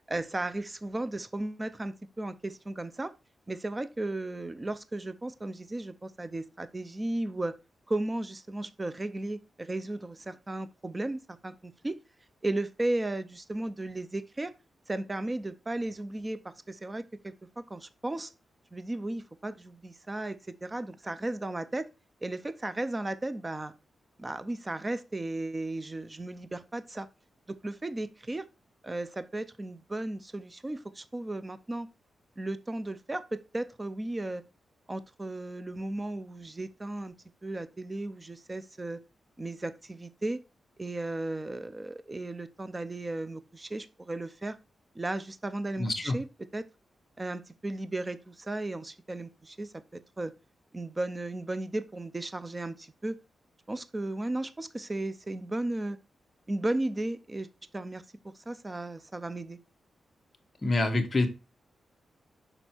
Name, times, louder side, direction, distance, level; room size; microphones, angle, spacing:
voice 1, 0.1-3.1 3.5-7.6 7.9-12.0 12.4-14.5 14.9-18.3 18.7-21.9 22.2-23.7 24.2-27.1 27.5-28.5 28.8-31.9 32.4-34.4 34.9-37.1 37.4-39.0 39.4-40.4 40.8-44.6 44.9-46.3 46.5-46.7 47.2-50.3 50.7-53.2 53.7-56.0 56.5-57.5 57.7-58.0 58.5-59.6, right 2 dB, 20° right, 0.5 m, -35 dB
voice 2, 45.8-46.2 60.6-61.3, left 2 dB, 25° left, 1.1 m, -26 dB
6.2 x 4.5 x 4.3 m
wide cardioid pair, 125°, 0 cm